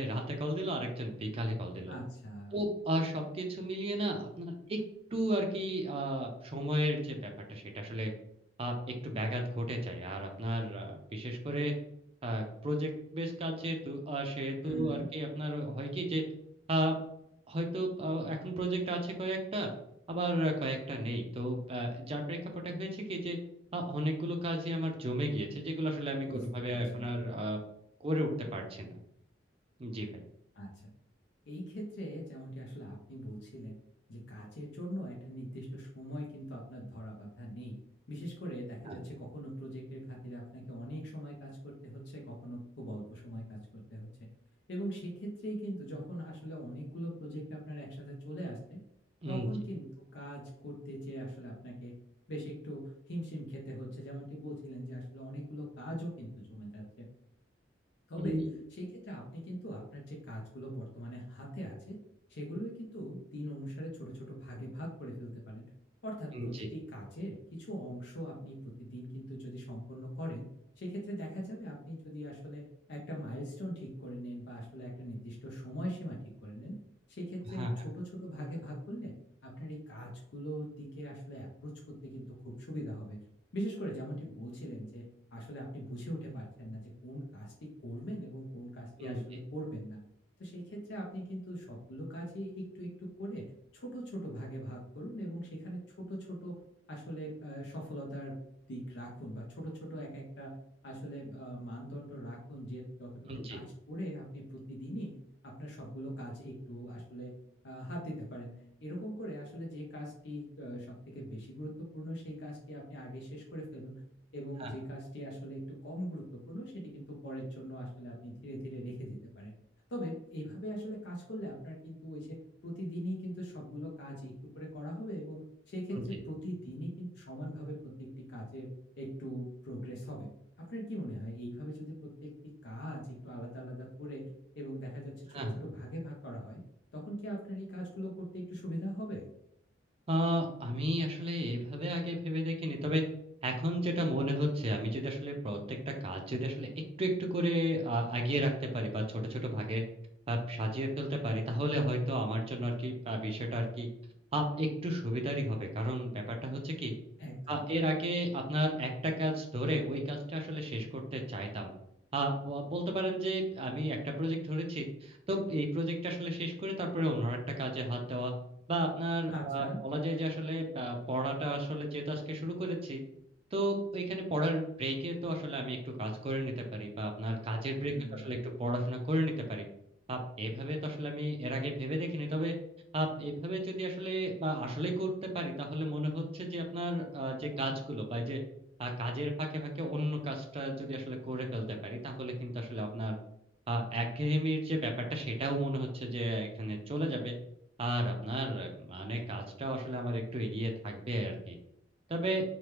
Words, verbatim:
রাতে কল দিল, আরেকজন বিকালে কল দিল। তো আচ্ছা। আ সবকিছু মিলিয়ে না আপনার একটু আরকি আ সময়ের যে ব্যাপারটা সেটা আসলে আ একটু ব্যাঘাত ঘটে যায়। আর আপনার আ বিশেষ করে আ প্রজেক্ট বেস কাজ যেহেতু আ সেহেতু হুম। আরকি আপনার হয় কি যে আ হয়তো আ এখন প্রজেক্ট আছে কয়েকটা, আবার কয়েকটা নেই। তো আ যার প্রেক্ষাপটে হয়েছে কি যে আ অনেকগুলো কাজই আমার জমে গিয়েছে যেগুলো আসলে আমি বুঝতে কোনভাবে পেরেছি। এখন আর আ করে উঠতে পারছি না। জি ভাই। আচ্ছা। এই ক্ষেত্রে যেমনটি আসলে আপনি বলছিলেন যে, কাজের জন্য একটা নির্দিষ্ট সময় কিন্তু আপনার ধরা বাঁধা নেই। বিশেষ করে দেখা যাচ্ছে আচ্ছা। কখনো প্রজেক্টের খাতিরে আপনাকে অনেক সময় কাজ করতে হচ্ছে, কখনো খুব অল্প সময় কাজ করতে হচ্ছে। এবং সেক্ষেত্রেই কিন্তু যখন আসলে অনেকগুলো প্রজেক্ট আপনার একসাথে চলে আসছে, উম তখন জি। কিন্তু কাজ করতে যেয়ে আসলে আপনাকে বেশ একটু হিমশিম খেতে হচ্ছে। যেমনটি বলছিলেন যে, আসলে অনেকগুলো কাজও কিন্তু জমে যাচ্ছে। তবে হুম। সেই ক্ষেত্রে আপনি কিন্তু আপনার যে কাজগুলো বর্তমানে হাতে আছে, সেগুলোই কিন্তু দিন অনুসারে ছোট, ছোট ভাগে ভাগ করে ফেলতে পারেন। অর্থাৎ উম জি। প্রতিটি কাজের কিছু অংশ আপনি প্রতিদিন কিন্তু যদি সম্পন্ন করেন, সেক্ষেত্রে দেখা যাবে আপনি যদি আসলে একটা মাইলস্টোন ঠিক করে নেন বা আসলে একটা নির্দিষ্ট সময়সীমা ঠিক করে নেন, সেক্ষেত্রে হ্যাঁ, হ্যাঁ। ছোট, ছোট ভাগে ভাগ করলে আপনার এই কাজগুলোর দিকে আসলে অ্যাপ্রোচ করতে কিন্তু খুব সুবিধা হবে। বিশেষ করে যেমনটি বলছিলেন যে, আসলে আপনি বুঝে উঠে পারছেন না যে কোন কাজটি করবেন এবং কোন কাজটি উম জি। আসলে করবেন না। তো সেই ক্ষেত্রে আপনি কিন্তু সবগুলো কাজই একটু, একটু করে ছোট, ছোট ভাগে ভাগ করুন এবং সেখানে ছোট, ছোট আসলে আ সফলতার দিক রাখুন বা ছোট, ছোট একেকটা আসলে আ মানদণ্ড রাখুন যে উম যতটুকু জি। কাজ করে আপনি প্রতিদিনই আপনার সবগুলো কাজ একটু আসলে আ হাত দিতে পারেন। এরকম করে আসলে যে কাজটি আ সবথেকে বেশি গুরুত্বপূর্ণ সেই কাজটি আপনি আগে শেষ করে ফেলুন এবং হ্যাঁ, যে হ্যাঁ। কাজটি আসলে একটু কম গুরুত্বপূর্ণ সেটি কিন্তু পরের জন্য আসলে আপনি ধীরে, ধীরে রেখে দিতে পারেন। তবে এভাবে আসলে কাজ করলে আপনার কিন্তু ওই যে প্রতিদিনই কিন্তু সবগুলো কাজ একটু করে করা হবে এবং উম সেক্ষেত্রে জি। প্রতিদিনই কিন্তু সমানভাবে প্রত্যেকটি কাজের একটু প্রোগ্রেস হবে। আপনার কি মনে হয় এইভাবে যদি প্রত্যেকটি কাজ একটু আলাদা, আলাদা করে এবং দেখা যাচ্ছে ছোট, হ্যাঁ, ছোট হ্যাঁ। ভাগে ভাগ করা হয়, তখন কি আপনার এই কাজগুলো করতে একটু সুবিধা হবে? আ আমি আসলে এভাবে আগে ভেবে দেখিনি। তবে এখন যেটা মনে হচ্ছে আমি যদি আসলে প্রত্যেকটা কাজ যদি আসলে একটু, একটু করে আ আগিয়ে রাখতে পারি বা ছোট, ছোট ভাগে আ সাজিয়ে ফেলতে পারি তাহলে হয়তো আমার জন্য আরকি আ বিষয়টা আরকি আপ একটু সুবিধারই হবে। কারণ ব্যাপারটা হচ্ছে কি আ একদম। এর আগে আপনার একটা কাজ ধরে ওই কাজটা আসলে শেষ করতে চাইতাম। আ ব বলতে পারেন যে আমি একটা প্রজেক্ট ধরেছি। তো এই প্রজেক্টটা আসলে শেষ করে তারপরে অন্য আরেকটা কাজে হাত দেওয়া বা আপনার আ আচ্ছা। বলা যায় যে আসলে আ পড়াটা আসলে যেহেতু আজকে শুরু করেছি, তো এইখানে পড়ার ব্রেকে তো আসলে আমি একটু কাজ করে নিতে পারি বা আপনার কাজের ব্রেকে তো হুম। আসলে একটু পড়াশোনা করে নিতে পারি। আপ এভাবে তো আসলে আমি এর আগে ভেবে দেখিনি। তবে আপ এভাবে যদি আসলে বা আসলেই করতে পারি তাহলে মনে হচ্ছে যে আপনার আ যে কাজগুলো বা এই যে আ কাজের ফাঁকে, ফাঁকে অন্য কাজটা যদি আসলে করে ফেলতে পারি তাহলে কিন্তু আসলে আপনার আ একঘেয়েমির যে ব্যাপারটা সেটাও মনে হচ্ছে যে এখানে চলে যাবে। আর আপনার মানে কাজটাও আসলে আমার একটু এগিয়ে থাকবে আরকি। তবে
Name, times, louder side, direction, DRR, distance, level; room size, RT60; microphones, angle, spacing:
voice 1, 0.0-1.9 2.5-4.8 5.1-8.1 8.6-8.7 9.0-11.7 12.2-16.2 16.7-16.9 17.5-19.7 20.1-23.4 23.7-27.6 28.0-28.9 29.8-30.2 38.9-39.0 49.2-49.5 58.2-58.5 66.3-66.7 77.6-77.7 89.0-89.2 103.3-103.6 114.6-114.7 125.9-126.0 135.3-135.5 140.1-143.0 143.4-146.7 147.0-149.8 150.3-153.9 154.3-156.9 157.5-161.7 162.1-168.3 168.7-173.0 173.5-179.7 180.1-182.5 182.9-188.4 188.8-193.2 193.7-197.3 197.8-201.6 202.1-202.4, right 1 dB, 30° right, 3 dB, 0.5 m, -33 dB
voice 2, 1.9-2.5 14.6-15.1 26.3-27.1 30.5-30.9 31.5-33.8 34.1-37.8 38.1-44.3 44.7-48.8 49.3-51.9 52.3-57.1 58.1-58.4 58.7-62.0 62.3-65.7 66.0-70.5 70.8-76.8 77.1-79.1 79.4-83.2 83.5-90.0 90.4-96.6 96.9-98.4 98.7-100.6 100.8-105.1 105.4-107.3 107.6-114.0 114.3-119.5 119.9-122.4 122.6-128.7 129.0-130.3 130.6-134.3 134.6-136.6 136.9-139.3 157.2-157.6 169.3-169.8 177.8-178.3, equal, 65° left, -1 dB, 0.6 m, -41 dB
2.9 x 2.2 x 3.2 m, 0.76 s
head